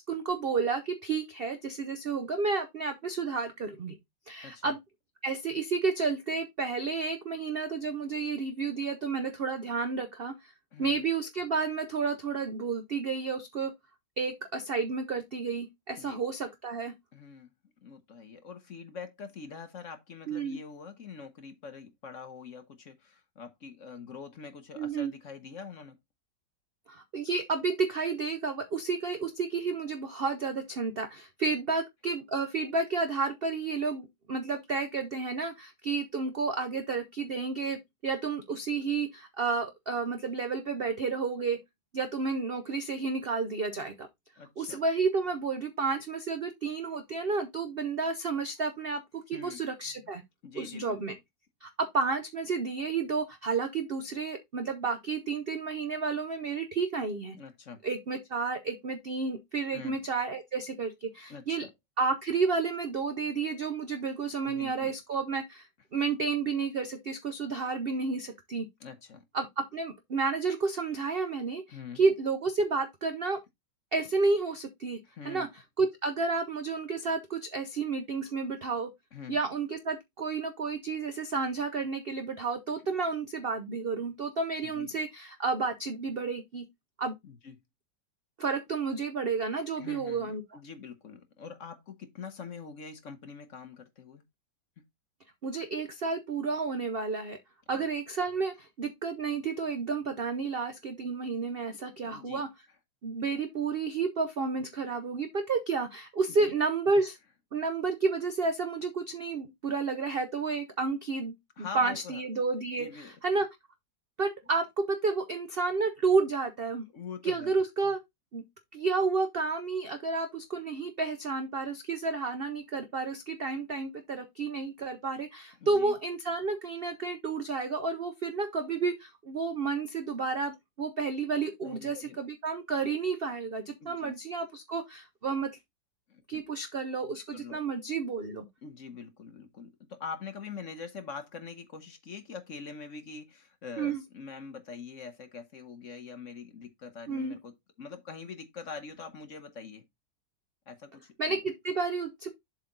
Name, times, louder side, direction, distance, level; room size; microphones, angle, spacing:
voice 1, 0.0-4.0 4.3-4.8 5.2-10.5 10.8-13.7 14.2-16.9 20.3-20.6 24.8-25.1 26.9-41.6 41.9-44.1 44.6-50.2 50.5-51.1 51.6-57.4 57.8-61.7 62.0-68.7 69.3-73.4 73.9-75.5 75.8-78.9 79.3-86.7 87.0-87.2 88.4-90.4 95.4-97.4 97.7-102.5 103.0-107.2 107.5-113.5 114.2-116.8 117.2-118.0 118.3-118.4 118.7-135.6 136.3-138.4 143.8-144.0 147.1-147.4 151.2-152.4, right 4 dB, 70° right, 0.5 m, -31 dB
voice 2, 4.4-4.7 10.7-11.1 16.0-16.2 17.1-17.5 17.8-26.0 31.7-31.8 44.4-44.8 49.3-49.6 50.4-51.0 57.3-57.8 59.7-60.0 61.3-61.7 64.4-64.9 68.8-69.2 71.7-72.0 75.0-75.5 79.1-79.4 84.6-84.9 87.2-87.5 89.8-94.2 97.7-97.8 102.0-102.4 106.4-106.5 111.6-112.2 112.7-113.1 116.9-117.5 125.6-125.9 131.6-132.2 133.8-134.1 136.1-136.4 137.1-137.6 138.6-149.8 150.7-151.4, left 5 dB, 50° left, 1.1 m, -44 dB
7.5 x 4.2 x 3.8 m
omnidirectional pair, 2.0 m